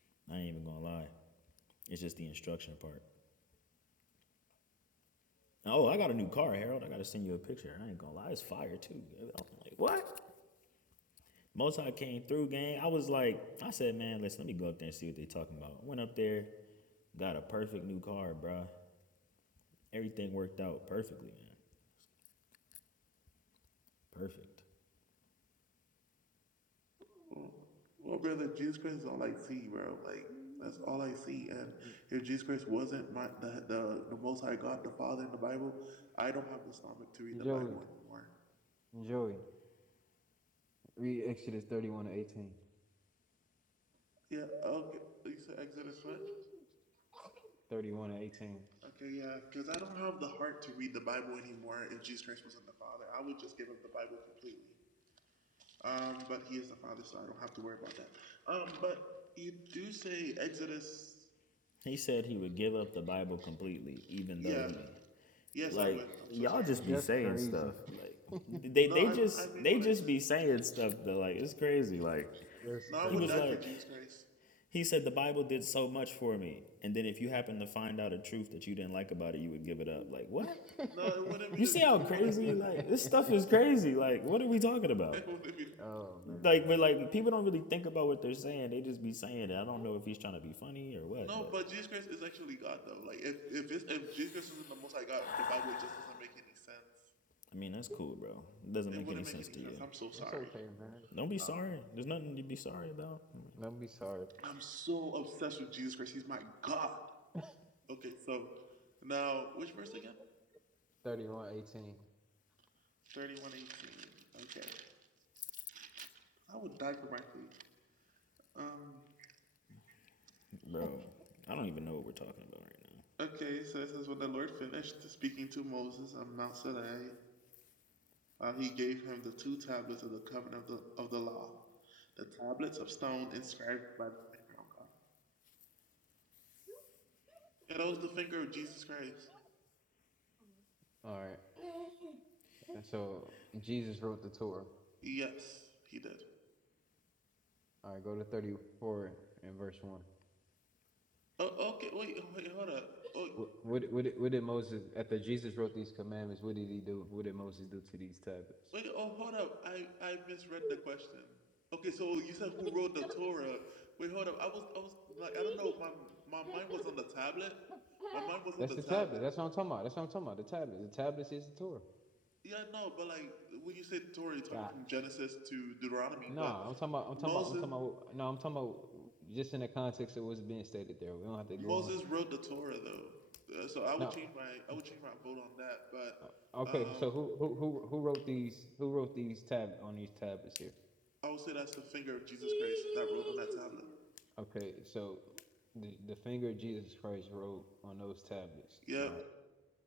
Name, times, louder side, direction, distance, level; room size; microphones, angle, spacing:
voice 1, 0.3-1.1 1.9-3.0 5.6-9.4 9.8-10.1 11.5-16.5 17.1-18.7 19.9-21.5 24.1-24.4 61.8-64.8 65.6-66.0 66.3-68.2 68.5-72.7 73.1-73.6 74.7-80.6 81.6-85.2 86.3-91.5 95.2-96.4 97.5-99.8 101.1-103.6 119.7-119.8 120.6-121.0 121.5-122.6 122.9-123.0, left 3 dB, 40° left, 0.9 m, -36 dB
voice 2, 28.0-30.2 30.6-38.3 44.3-46.2 48.8-54.7 55.6-59.0 59.4-61.2 63.4-63.5 64.1-64.8 65.5-66.1 66.5-66.7 68.9-69.9 72.8-74.2 80.9-81.7 82.0-82.8 85.1-85.8 91.2-96.8 98.9-100.5 101.4-101.6 104.4-107.0 107.9-108.5 109.0-110.2 113.1-114.9 115.7-116.1 116.5-117.5 118.6-119.3 123.2-127.1 128.4-131.5 131.9-134.2 134.5-134.9 137.7-139.3 145.0-146.2 151.4-152.9 153.1-153.3 158.7-161.3 161.7-165.9 166.3-167.5 168.1-168.5 168.9-169.2 172.4-176.5 177.2-177.7 181.6-183.1 183.5-186.1 186.7-187.0 191.2-193.8 198.9-199.2, right 2 dB, 40° right, 2.1 m, -42 dB
voice 3, 30.3-30.7 31.8-31.9 37.3-37.8 38.9-39.4 41.0-42.6 46.1-46.6 47.1-48.7 66.7-67.7 68.3-68.7 72.5-73.3 79.6-80.1 80.4-81.4 81.7-82.1 82.4-83.1 83.5-83.6 85.8-86.5 89.7-90.1 97.9-98.0 100.2-101.1 103.6-104.6 107.3-107.6 109.8-110.3 111.0-112.0 136.7-136.9 137.3-137.5 137.9-138.0 139.3-139.4 140.4-140.5 141.0-142.2 142.7-144.7 147.8-149.2 149.4-150.0 153.0-158.7 160.6-160.8 162.6-162.7 165.1-165.8 166.4-166.9 167.7-168.3 168.6-171.8 174.4-174.7 176.3-181.9 184.0-184.1 184.7-184.8 186.5-190.7 192.4-194.0 194.4-195.4 195.7-199.2, equal, 5° right, 0.8 m, -43 dB
28.5 x 22.0 x 8.3 m
head